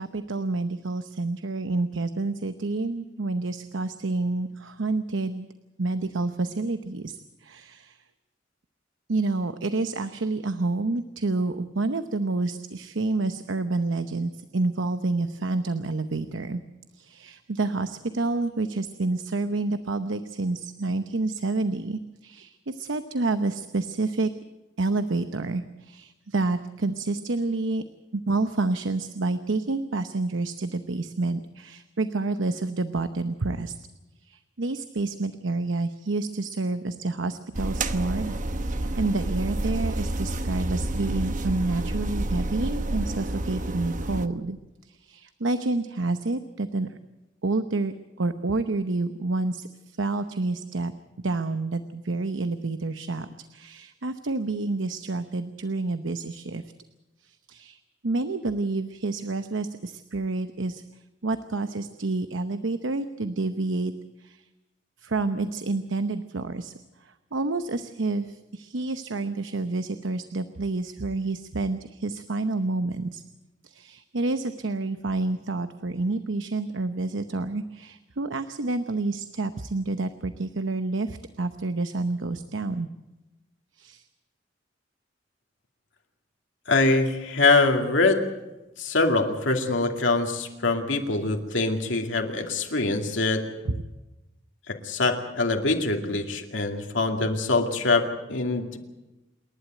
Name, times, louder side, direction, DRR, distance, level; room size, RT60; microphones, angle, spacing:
voice 1, 0.0-5.5 5.8-8.0 9.1-16.6 16.9-24.3 24.8-27.8 28.1-33.7 34.3-38.4 38.6-44.6 44.9-46.9 47.4-50.9 51.2-56.6 57.2-60.8 61.2-63.9 64.2-64.4 65.0-66.7 67.3-73.2 73.6-82.9 83.8-84.0 93.6-93.8, right 3 dB, 85° right, 10 dB, 0.9 m, -29 dB
sound 1, 37.5-44.3, right 1 dB, 45° right, 1.0 m, -29 dB
voice 2, 86.7-88.3 88.8-93.5 94.7-98.8, left 3 dB, 80° left, 3 dB, 2.5 m, -24 dB
28.0 x 11.5 x 9.2 m, 1.1 s
head